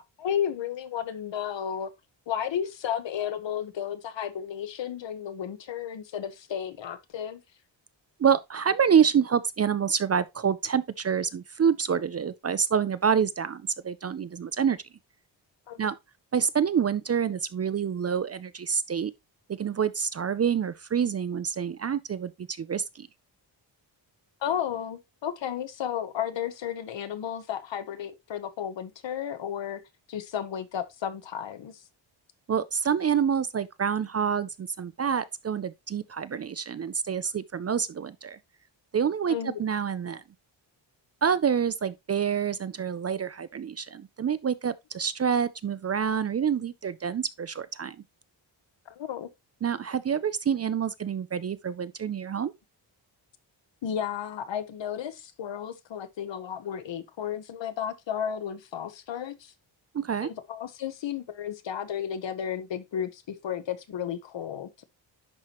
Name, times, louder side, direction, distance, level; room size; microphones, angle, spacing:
voice 1, 0.0-1.9 2.3-7.4 15.7-15.8 24.4-29.8 30.1-31.7 39.3-39.6 48.9-49.3 53.8-59.5 60.2-64.7, left 9 dB, 70° left, 1.1 m, -33 dB
voice 2, 8.2-14.8 15.8-16.0 16.3-19.1 19.6-23.1 32.5-38.4 38.9-40.2 41.2-48.0 49.6-52.5 59.9-60.3, right 7 dB, 35° right, 0.4 m, -27 dB
10.5 x 4.4 x 2.9 m
wide cardioid pair, 135°, 46 cm